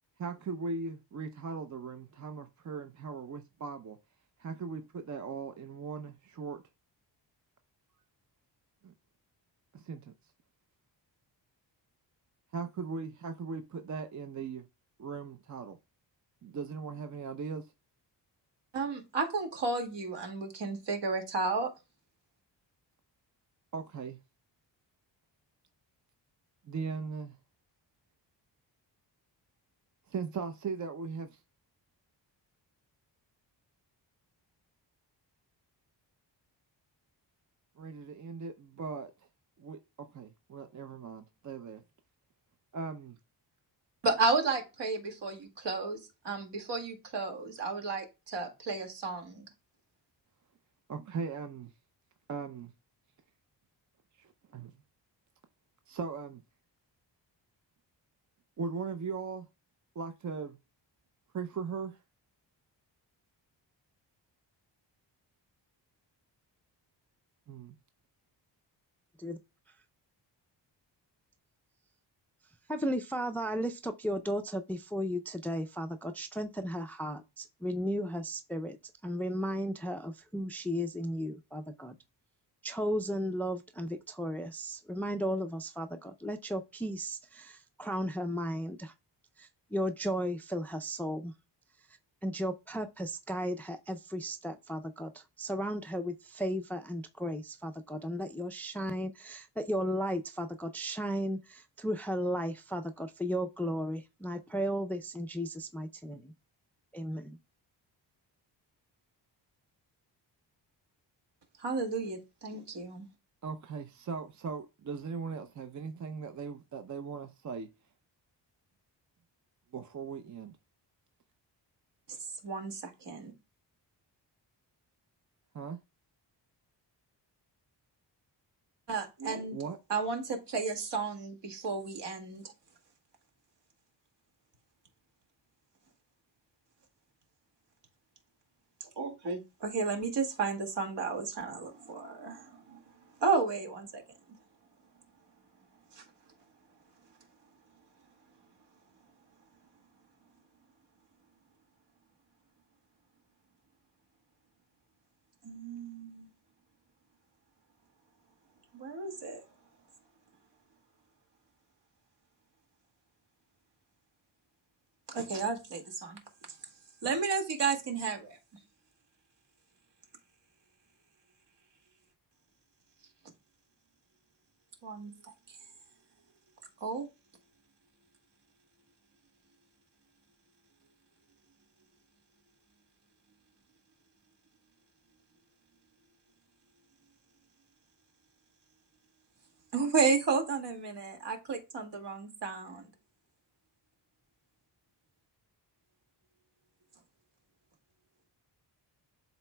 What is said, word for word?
How could we retitle the room Time of Prayer and Power with Bible? How could we put that all in one short sentence? How could we how could we put that in the room title? Does anyone have any ideas? Um, I can call you and we can figure it out. Okay. Then, since I see that we have ready to end it, but we okay, well, never mind. They left. Um, but I would like prayer before you close. Um, before you close, I would like to play a song. Okay. Um. Um. So um. Would one of you all like to pray for her? Hmm. Do Heavenly Father, I lift up your daughter before you today, Father God. Strengthen her heart, renew her spirit, and remind her of who she is in you, Father God. Chosen, loved, and victorious. Remind all of us, Father God. Let your peace crown her mind, your joy fill her soul, and your purpose guide her every step, Father God. Surround her with favor and grace, Father God, and let your shine, let your light, Father God, shine through her life, Father God, for your glory. And I pray all this in Jesus' mighty name. Amen. Hallelujah. Thank you. Okay, so so does anyone else have anything that they that they want to say before we end? Just one second. Huh? Uh, and what? I want to play a song before we end. Okay. Okay, let me just find the song that I was trying to look for. Oh, wait, one second. Um, where is it? Okay, I'll play this one. Let me know if you guys can hear it. One second. Oh. Wait, hold on a minute. I clicked on the wrong sound.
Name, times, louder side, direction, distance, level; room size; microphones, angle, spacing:
voice 1, 0.2-4.0 4.4-6.6 8.8-8.9 9.7-10.1 12.5-14.7 15.0-15.8 16.4-17.7 23.7-24.2 26.6-27.4 30.1-31.4 37.8-39.1 39.6-41.8 42.7-43.2 50.9-51.7 52.3-52.7 54.1-54.8 55.9-56.4 58.6-59.5 59.9-60.6 61.3-62.0 67.5-67.8 113.4-117.7 119.7-120.6 125.5-125.8 129.5-129.8, right 5 dB, 40° right, 0.6 m, -39 dB
voice 2, 18.7-21.7 44.0-46.0 46.2-49.5 111.6-113.1 122.1-122.2 122.4-123.3 128.9-129.6 129.9-132.4 138.8-142.8 143.2-144.0 145.9-146.0 155.4-156.3 158.7-159.4 165.1-166.2 166.5-166.6 167.0-168.4 174.8-175.1 176.8-177.1 189.7-192.9, right 4 dB, 70° right, 2.0 m, -32 dB
voice 3, 72.7-78.8 79.0-81.9 82.6-88.9 89.4-91.3 92.2-106.3 106.9-107.4, equal, 5° left, 0.4 m, -35 dB
12.0 x 4.0 x 2.2 m
wide cardioid pair, 125°, 44 cm